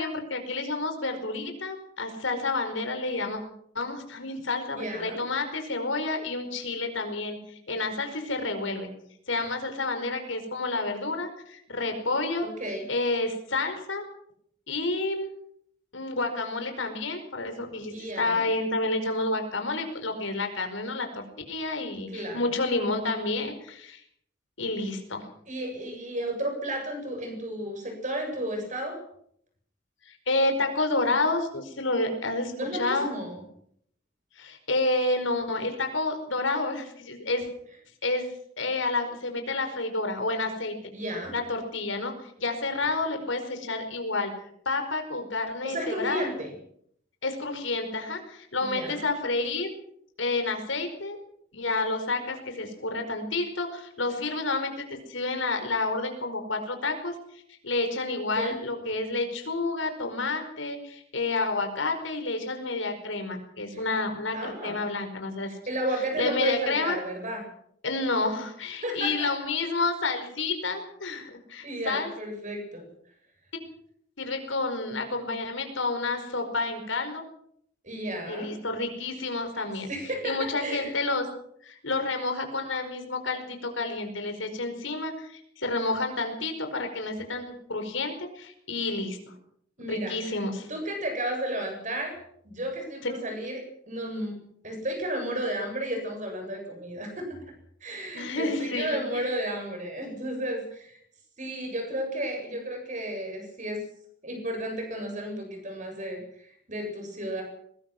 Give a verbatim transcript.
porque aquí le echamos verdurita, a salsa bandera le llamamos también salsa, porque trae Ya. tomate, cebolla y un chile también en la salsa y se revuelve. Se llama salsa bandera, que es como la verdura, repollo, Okey. eh, salsa y, mm, guacamole también, por eso que dijiste está Ya. bien, también le echamos guacamole y, pues, lo que es la carne, ¿no? La tortilla y mucho Claro. limón también, y listo. ¿Y y y otro plato en tu en tu sector, en tu estado? Eh, tacos dorados, no sé si lo has No es lo escuchado. mismo. Eh, no, el taco dorado es es es, eh, a la se mete a la freidora o en aceite, Ya. la tortilla, ¿no? Ya cerrado le puedes echar igual papa con O carne sea, deshebrada, crujiente. es crujiente, ajá, lo metes Ya. a freír en aceite, ya lo sacas que se escurra tantito, lo sirves, normalmente te sirven la la orden como cuatro tacos, le echan igual Ya. lo que es lechuga, tomate, eh, aguacate y le echas media crema, que es una una crema Ah, blanca, no sé si la has el escuchado. aguacate Le no puede media crema faltar, ¿verdad? no, y lo mismo salsita, Ya, sal perfecto. sirve con acompañamiento a una sopa en caldo y Ya. listo, riquísimos también. Sí. Y mucha gente los los remoja con la mismo caldito caliente, les echa encima, se remojan tantito para que no esté tan crujiente y listo, Mira, riquísimos. tú que te acabas de levantar, yo que estoy Sí. por salir, nos m estoy que me muero de hambre y estamos hablando de comida. Estoy que me Sí. muero de hambre. Entonces, sí, yo creo que yo creo que sí es importante conocer un poquito más de de tu ciudad.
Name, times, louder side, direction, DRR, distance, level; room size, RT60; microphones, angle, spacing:
voice 1, 0.0-3.4 3.7-8.9 9.3-12.5 12.9-14.0 14.7-15.3 15.9-24.0 24.6-25.2 30.1-33.1 34.4-37.5 38.0-38.3 38.6-40.7 41.3-44.3 44.6-46.3 47.2-49.7 50.2-51.2 51.5-57.1 57.6-65.5 66.2-67.0 67.8-72.1 74.2-77.2 78.3-79.9 80.2-81.2 81.6-89.2 89.8-90.7 98.1-99.2, left 3 dB, 80° left, 6 dB, 5.0 m, -29 dB
voice 2, 4.7-5.2 12.4-12.9 17.9-18.4 22.1-22.6 25.5-29.0 32.5-33.4 40.9-41.3 45.6-46.5 48.6-49.0 58.3-58.6 63.7-63.9 64.3-64.8 65.4-67.5 68.8-69.3 71.6-72.9 77.8-78.5 79.6-80.9 89.8-90.4 90.7-92.2 92.4-97.3 97.8-101.0 101.4-103.8 104.2-107.4, right 1 dB, 40° right, 3 dB, 7.7 m, -33 dB
22.5 x 20.5 x 6.1 m, 0.68 s
head